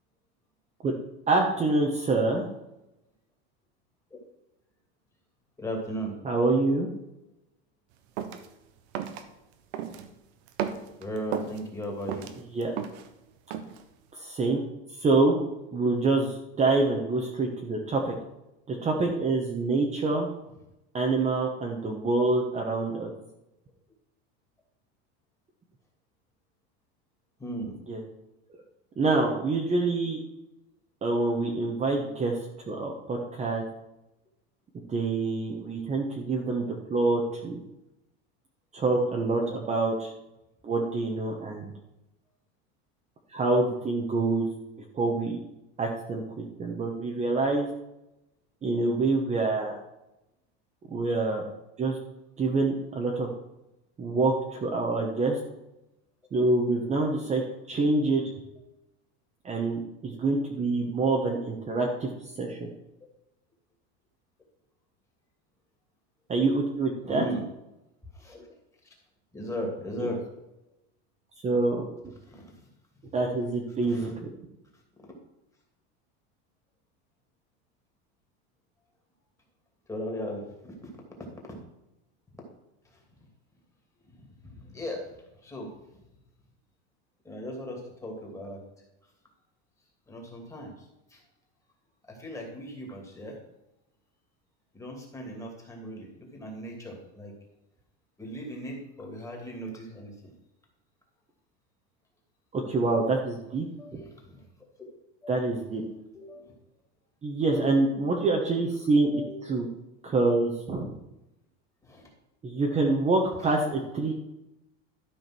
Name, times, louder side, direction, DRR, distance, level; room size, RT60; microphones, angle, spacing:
voice 1, 1.3-2.4 6.2-6.9 12.5-12.7 14.2-14.6 15.0-15.4 15.7-18.1 18.7-20.3 20.9-23.1 27.9-28.0 29.0-30.2 31.0-32.4 32.7-33.6 34.9-37.6 38.7-40.1 40.6-41.7 43.3-44.5 44.9-45.4 45.8-47.7 48.6-49.8 50.9-51.4 51.8-52.0 52.4-53.3 54.0-55.4 56.3-57.4 57.7-58.2 59.4-62.1 62.4-62.7 66.3-67.2 70.0-70.1 71.4-72.1 73.1-74.3 102.5-103.7 103.9-104.0 105.3-105.8 107.2-109.1 109.4-109.7 110.0-110.9 112.4-114.1, right 3 dB, 20° right, 0 dB, 1.2 m, -26 dB
voice 2, 5.6-6.1 11.0-12.3 27.4-27.8 67.0-67.4 68.1-68.5 69.3-70.2 72.2-72.7 73.8-74.1 79.9-80.9 81.5-81.6 84.4-85.0 85.4-85.7 87.2-88.6 90.1-91.2 92.1-93.4 94.7-97.3 98.2-100.3 103.8-104.4 105.2-105.5 106.1-106.5 109.1-109.4 111.8-112.1 113.4-113.6, equal, 10° left, 0 dB, 2.5 m, -37 dB
sound 1, 8.2-8.5 8.9-9.2 9.7-10.1 10.5-11.6 12.0-13.1 13.5-13.8, right 8 dB, 80° right, 1.2 m, -34 dB
12.5 x 5.0 x 6.1 m, 0.92 s
supercardioid pair, 145°, 32 cm